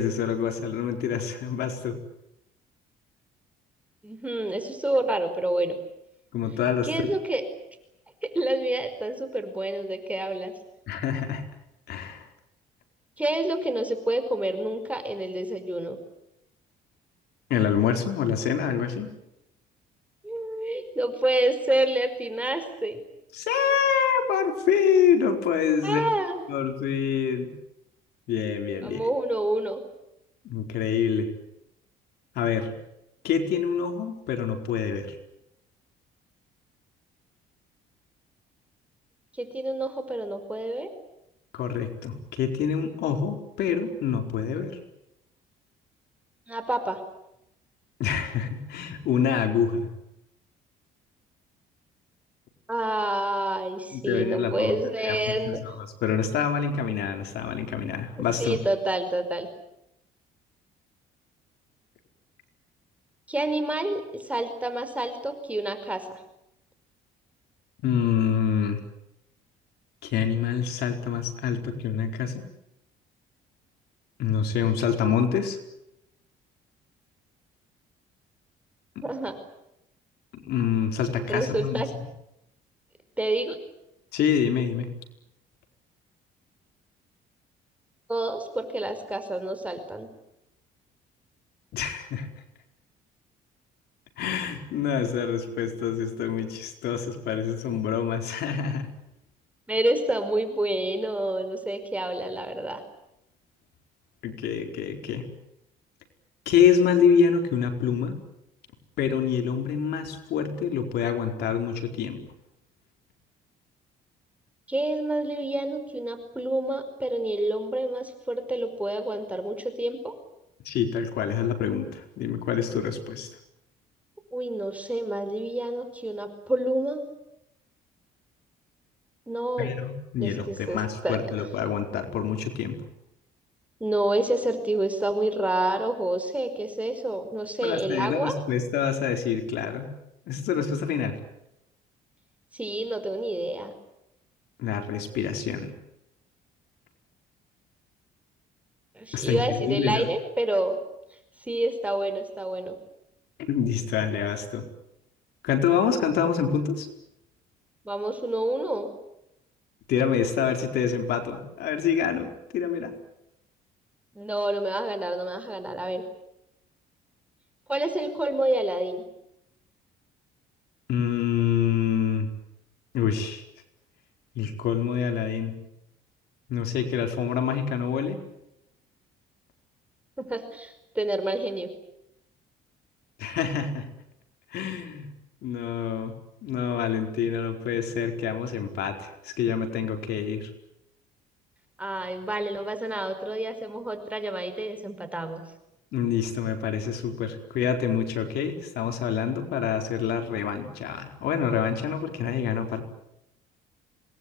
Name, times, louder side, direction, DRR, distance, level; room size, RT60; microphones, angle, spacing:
voice 1, 0.0-2.0 6.3-6.9 10.9-11.5 11.9-12.3 17.5-19.1 23.3-26.0 26.5-27.5 28.3-29.0 30.4-31.3 32.3-32.7 33.2-35.1 41.5-44.8 48.0-49.9 53.9-55.7 56.0-58.6 67.8-68.8 70.0-72.4 74.2-75.6 78.9-79.0 80.3-81.8 84.1-84.9 91.7-92.3 94.2-98.9 104.2-105.3 106.5-108.2 109.0-112.2 120.6-123.3 129.6-132.8 137.6-139.9 140.3-141.2 144.6-145.7 149.1-150.1 153.5-154.6 155.4-156.9 159.9-162.9 170.9-172.3 172.9-173.4 174.3-175.5 176.5-178.2 183.2-183.9 184.5-185.1 185.4-186.1 186.4-190.5 195.9-202.8, left 7 dB, 75° left, 4 dB, 4.7 m, -26 dB
voice 2, 4.0-5.8 6.8-7.4 8.2-10.5 13.2-16.0 20.2-23.0 25.8-26.4 28.8-29.8 39.4-40.9 46.5-47.0 52.7-55.6 58.2-59.5 63.3-66.2 79.0-79.4 81.3-81.9 83.2-83.6 88.1-90.1 99.7-102.8 114.7-120.1 124.3-127.0 129.3-129.7 130.2-131.2 133.8-138.3 142.5-143.7 149.0-150.8 151.5-152.8 157.9-158.9 164.2-166.0 167.7-169.0 180.2-181.7 191.8-195.4, right 1 dB, 10° right, 8 dB, 5.2 m, -28 dB
26.5 x 20.5 x 9.8 m, 0.83 s
cardioid pair, 110°, 17 cm